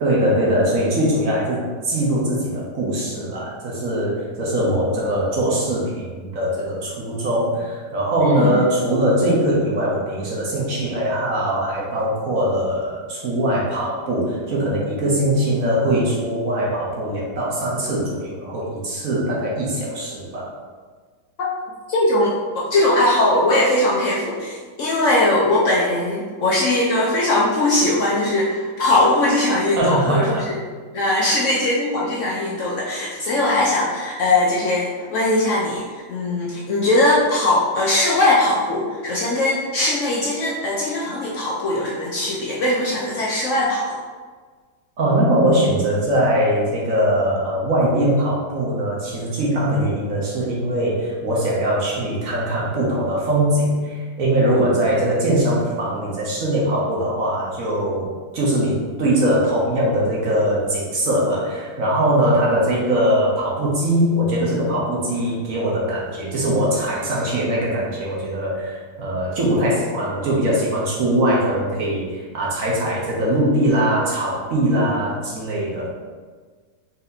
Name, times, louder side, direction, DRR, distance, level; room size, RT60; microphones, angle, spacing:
voice 1, 0.0-20.5 29.8-30.5 31.2-31.4 45.0-75.9, right 1 dB, 60° right, -4 dB, 1.2 m, -21 dB
voice 2, 8.2-8.5 21.9-30.6 30.9-44.0 54.4-54.7, left 1 dB, 60° left, -5 dB, 0.8 m, -20 dB
4.1 x 4.1 x 2.6 m, 1.5 s
omnidirectional pair, 1.8 m